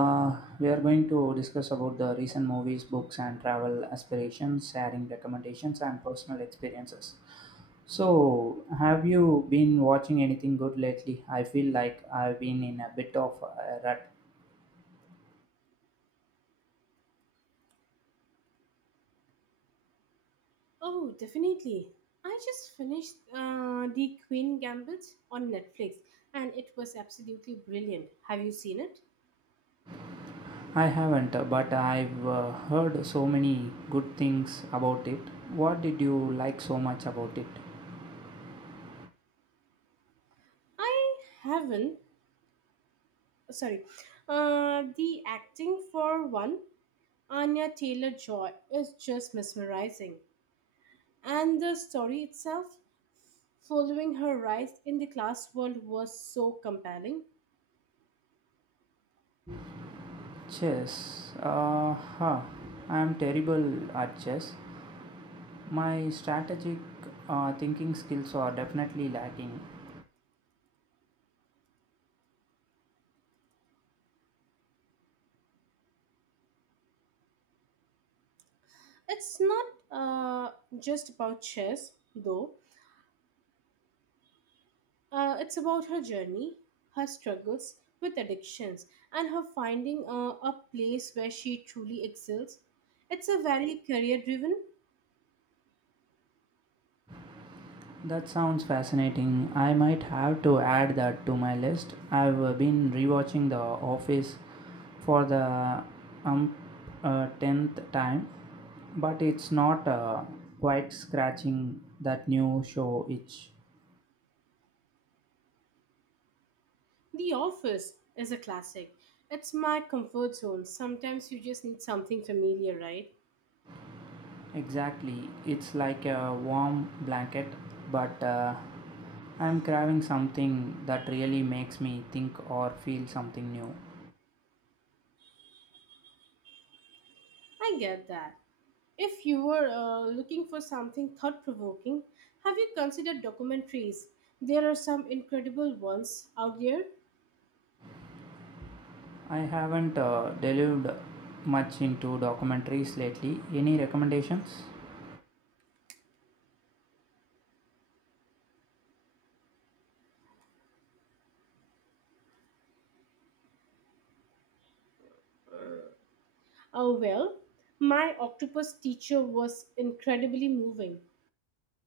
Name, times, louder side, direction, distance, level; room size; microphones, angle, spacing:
voice 1, 0.0-14.0 29.9-39.1 59.5-70.0 97.1-113.5 123.7-134.1 147.8-155.2, right 2 dB, 10° right, 0.3 m, -30 dB
voice 2, 20.8-21.9 22.2-25.0 25.3-25.9 26.3-28.9 40.8-42.0 43.5-46.6 47.3-50.2 51.2-52.6 53.7-57.2 79.1-79.7 79.9-81.9 82.1-82.5 85.1-86.5 87.0-87.7 88.0-88.8 89.1-92.5 93.1-94.6 117.1-117.9 118.2-118.9 119.3-123.0 136.5-136.6 137.6-138.3 139.0-142.0 142.4-144.0 144.4-146.8 165.5-165.9 166.7-167.3 167.8-171.0, right 8 dB, 65° right, 0.9 m, -32 dB
14.0 x 5.1 x 2.9 m
omnidirectional pair, 1.3 m